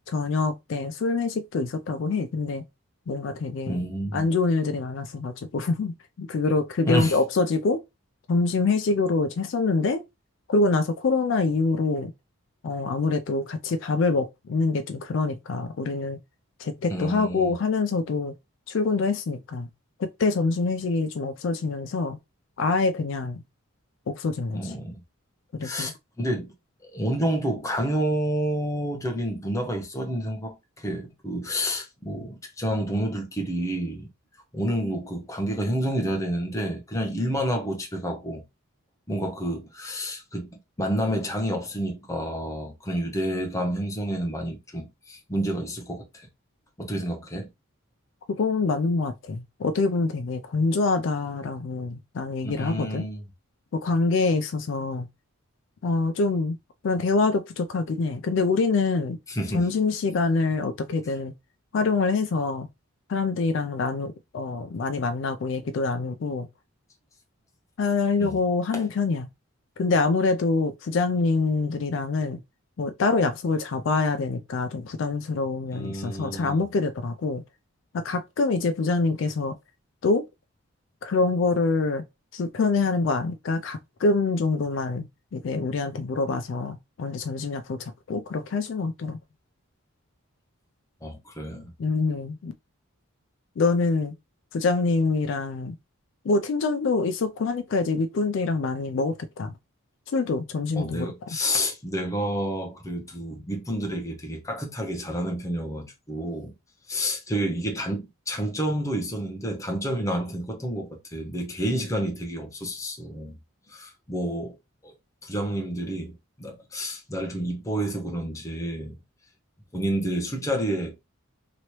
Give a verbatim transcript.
저녁 때 술 회식도 있었다고 해. 근데 뭔가 되게 안 음, 좋은 일들이 많았어가지고 그로 그 음, 내용이 없어지고 점심 회식으로 이제 했었는데 그러고 나서 코로나 이후로 어, 아무래도 같이 밥을 먹는 게 좀 그러니까 우리는 재택도 하고 음, 하면서도 출근도 했으니까 그때 점심 회식이 좀 없어지면서 아예 그냥 없어진 거지. 음. 그래서 근데 어느 정도 강요적인 문화가 있어진 생각해. 그, 뭐, 직장 동료들끼리 어느 정도 그 관계가 형성이 돼야 되는데, 그냥 일만 하고 집에 가고, 뭔가 그, 그 만남의 장이 없으니까 그런 유대감 형성에는 많이 좀 문제가 있을 것 같아. 어떻게 생각해? 그건 맞는 것 같아. 어떻게 보면 되게 건조하다라고 나는 얘기를 하거든. 음, 그 관계에 있어서, 어, 좀, 그런 대화도 부족하긴 해. 근데 우리는 점심시간을 어떻게든 활용을 해서 사람들이랑 나누, 어, 많이 만나고 얘기도 나누고 음, 하려고 하는 편이야. 근데 아무래도 부장님들이랑은 뭐 따로 약속을 잡아야 되니까 좀 부담스러운 면이 있어서 잘 안 음, 먹게 되더라고. 아, 가끔 이제 부장님께서 또 그런 거를 불편해하는 거 아니까 가끔 정도만 이제 우리한테 물어봐서 언제 점심 약속 잡고 그렇게 하시는 것 같더라고. 어, 그래. 음, 너는 부장님이랑 뭐 팀장도 있었고 하니까 이제 윗분들이랑 많이 먹었겠다. 술도 어, 점심도 내가, 그렇고. 내가 그래도 윗분들에게 되게 깍듯하게 잘하는 편이어가지고 되게 이게 단, 장점도 있었는데 단점이 나한테는 컸던 것 같아. 내 개인 시간이 되게 없었었어. 뭐, 부장님들이 나, 나를 좀 이뻐해서 그런지 본인들 술자리에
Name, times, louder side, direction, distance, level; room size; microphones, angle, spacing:
voice 1, 0.1-2.6 3.1-3.8 4.1-7.8 8.3-10.0 10.5-12.1 12.6-16.2 16.6-18.3 18.7-19.7 20.0-22.2 22.6-23.4 24.1-24.7 25.5-25.9 48.3-53.0 53.7-55.1 55.8-56.6 56.8-59.2 59.5-61.3 61.7-62.7 63.1-66.5 67.8-69.3 69.8-72.4 72.8-77.4 77.9-79.6 80.0-80.3 81.0-82.0 82.3-85.1 85.3-89.2 91.8-92.5 93.6-94.1 94.5-95.8 96.2-99.5 100.1-101.4, left 3 dB, 55° left, 0.3 m, -25 dB
voice 2, 3.7-4.3 6.9-7.2 16.9-17.6 24.5-25.0 25.6-26.5 26.8-34.1 34.5-38.4 39.1-46.3 46.8-47.5 52.4-53.2 59.3-59.7 68.2-68.4 68.7-68.9 75.7-76.6 91.0-91.7 100.7-106.5 106.9-113.4 113.7-114.6 114.8-114.9 115.2-119.0 119.7-121.0, equal, 15° left, 0.7 m, -29 dB
3.0 x 2.9 x 2.9 m
head